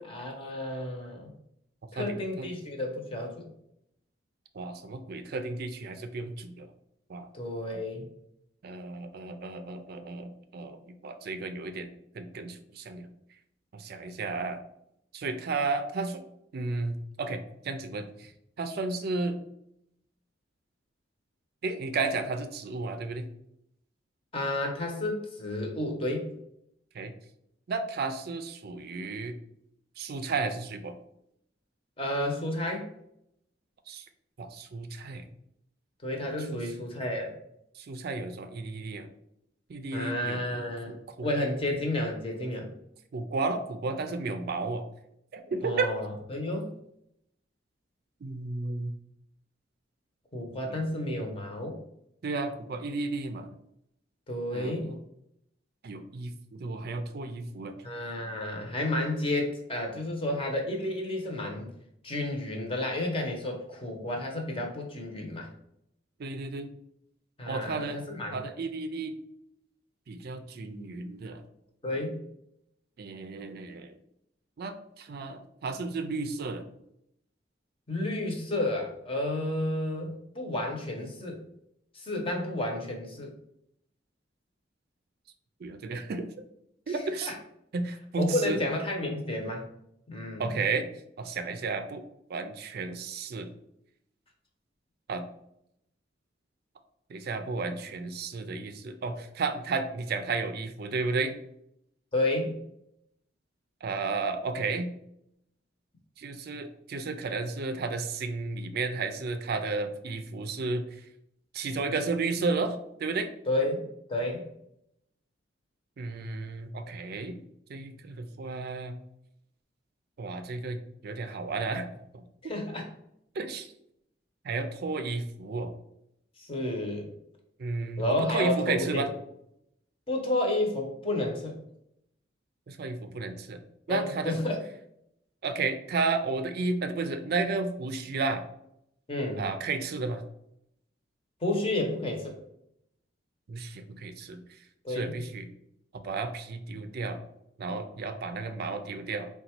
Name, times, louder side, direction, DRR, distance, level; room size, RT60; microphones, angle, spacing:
voice 1, 0.1-1.3 1.9-3.5 7.3-8.0 24.3-26.3 32.0-32.9 36.0-37.3 39.9-42.7 45.6-46.7 50.3-51.8 54.3-54.9 57.8-61.7 62.0-65.5 67.4-68.4 71.8-72.2 77.9-81.4 81.9-83.3 86.9-87.0 87.2-87.3 88.2-89.7 90.1-90.6 102.1-102.6 113.5-113.8 114.1-114.5 122.4-122.8 126.4-127.1 128.0-129.1 130.1-131.6 133.9-134.6 139.1-139.4 141.4-142.3 144.8-145.1, left 1 dB, 30° left, 2 dB, 0.8 m, -31 dB
voice 2, 2.0-2.5 4.5-6.7 7.1-7.3 8.6-13.1 13.7-14.6 15.1-16.2 16.5-18.3 18.6-19.4 21.6-23.3 26.9-27.1 27.7-29.4 30.0-31.0 33.9-34.0 34.4-35.3 36.5-36.6 37.8-39.1 39.7-40.4 41.2-41.3 43.1-44.9 45.3-45.9 48.2-48.9 50.7-50.8 51.1-51.2 52.2-53.5 54.5-55.0 55.8-57.8 66.2-66.7 67.5-68.0 68.3-69.2 70.1-71.4 73.0-73.9 74.6-76.6 85.6-86.3 86.9-87.3 87.7-88.6 90.4-90.9 91.2-92.0 92.3-93.5 95.1-95.3 97.1-101.3 103.8-104.9 106.2-110.9 111.5-113.3 116.0-117.4 117.7-118.9 120.2-122.2 123.4-123.7 124.4-125.7 127.6-129.1 132.7-133.6 133.9-134.4 135.4-138.4 139.4-140.2 143.5-144.4 145.0-145.5 146.0-147.2 147.6-149.3, right 3 dB, 60° right, 8 dB, 0.4 m, -33 dB
3.9 x 2.3 x 4.3 m, 0.76 s
head